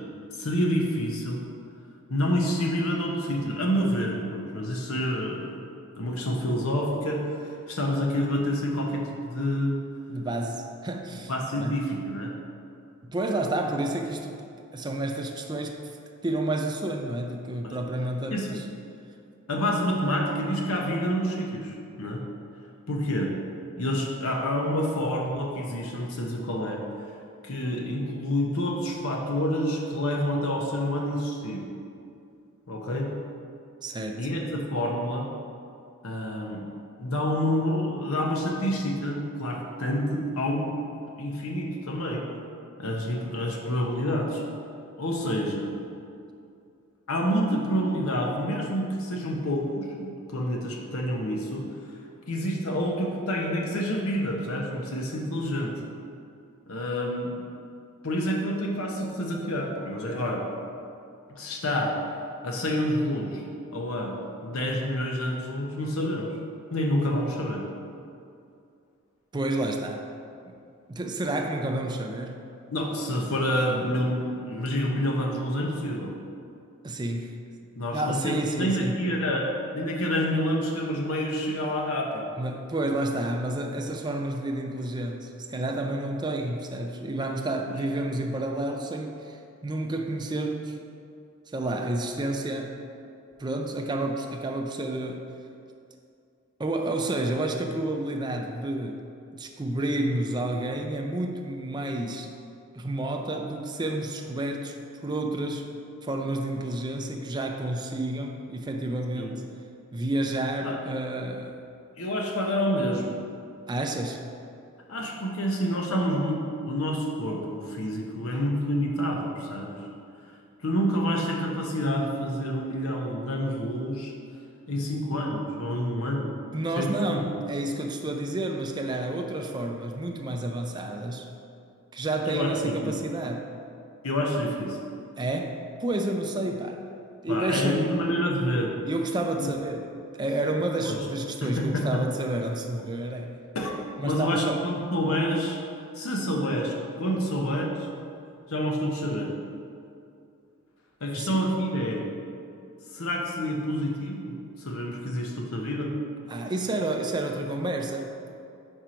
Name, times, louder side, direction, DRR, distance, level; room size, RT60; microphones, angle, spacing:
voice 1, 0.3-1.4 2.1-5.6 6.0-9.8 11.3-12.3 17.6-17.8 18.3-18.6 19.5-22.2 22.9-23.3 23.8-26.8 27.4-31.6 32.7-33.1 34.1-35.3 36.0-36.6 37.0-40.7 41.2-42.2 42.8-44.4 45.0-45.7 47.1-51.7 52.3-55.8 56.7-57.4 58.0-60.4 61.3-62.0 62.4-63.4 63.7-64.1 64.4-66.3 66.7-67.6 72.7-76.1 77.8-79.5 79.7-82.3 87.7-87.8 109.2-109.3 110.6-110.8 112.0-113.2 114.9-119.7 120.6-124.1 124.7-126.3 126.7-127.2 132.3-132.9 134.0-134.8 137.3-138.7 139.4-139.5 140.9-141.1 141.4-142.0 143.5-143.7 144.0-145.6 146.0-147.9 148.5-149.3 151.0-152.1 152.9-155.9, equal, 80° left, 0 dB, 0.9 m, -28 dB
voice 2, 10.1-11.7 13.1-14.5 14.7-15.8 16.2-18.6 33.8-34.3 69.3-70.1 70.5-70.6 70.9-72.4 76.8-77.4 77.9-79.0 82.4-89.4 89.6-90.8 91.5-92.8 93.4-95.3 96.6-99.0 99.3-102.3 102.7-104.7 105.0-105.7 106.0-109.5 109.9-111.6 113.7-114.3 118.3-118.4 126.5-131.3 131.9-133.5 135.2-136.8 137.2-138.0 138.9-139.8 140.2-143.4 144.0-144.6 151.2-151.4 156.3-158.3, right 1 dB, 20° right, 3 dB, 0.4 m, -30 dB
4.6 x 4.4 x 5.1 m, 2.5 s
head